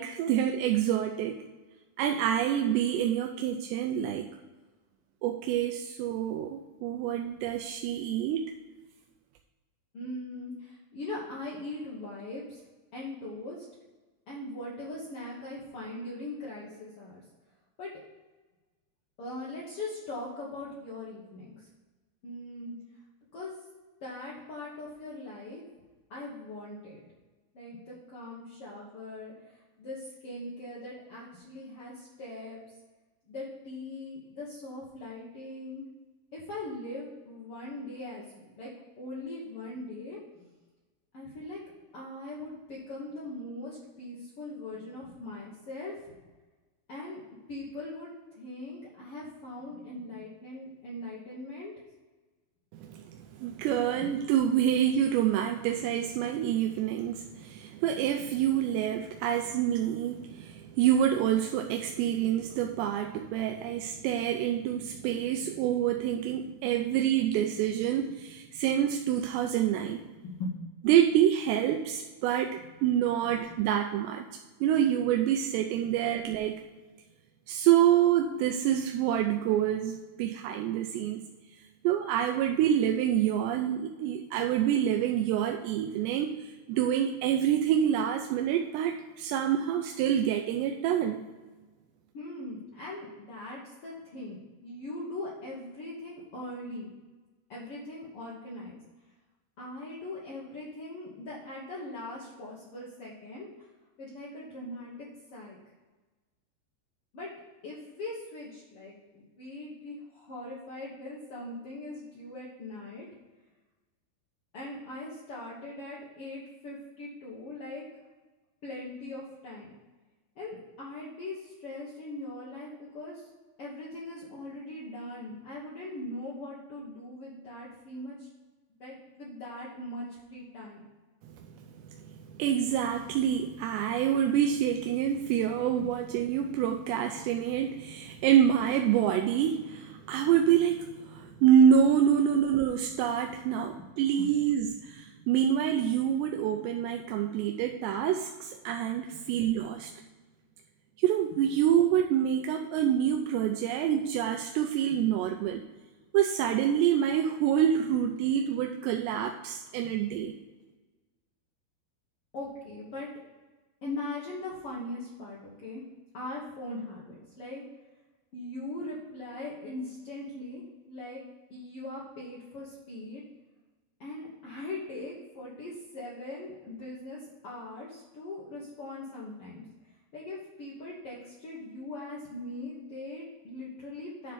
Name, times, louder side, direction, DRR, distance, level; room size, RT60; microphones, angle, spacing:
voice 1, 0.0-1.4 2.0-4.3 5.2-8.5 52.7-70.1 70.9-76.6 77.5-81.2 81.8-91.2 131.2-131.4 131.8-149.9 151.0-155.7 156.1-160.3, right 10 dB, 90° right, 3 dB, 2.8 m, -27 dB
voice 2, 9.9-12.6 12.9-13.6 14.3-17.2 17.8-17.9 19.2-21.7 22.2-22.8 23.3-23.5 24.0-25.6 26.1-27.0 27.5-32.6 33.3-35.8 36.3-40.5 41.1-41.6 41.9-46.2 46.9-47.2 47.5-51.7 54.0-54.1 58.3-58.4 70.2-70.6 73.2-73.4 92.1-96.9 97.5-98.8 99.6-103.7 104.0-105.6 107.1-107.3 107.6-113.1 114.5-117.9 118.6-119.7 120.3-123.3 123.6-128.3 128.8-130.8 135.8-135.9 143.5-143.7 144.2-144.3 149.1-149.3 154.9-155.2 159.8-159.9 162.3-163.1 163.8-165.8 166.1-167.6 168.3-171.2 171.5-173.2 174.0-184.3, left 2 dB, 75° left, -6 dB, 1.3 m, -41 dB
9.7 x 3.7 x 6.8 m, 1.2 s
omnidirectional pair, 4.9 m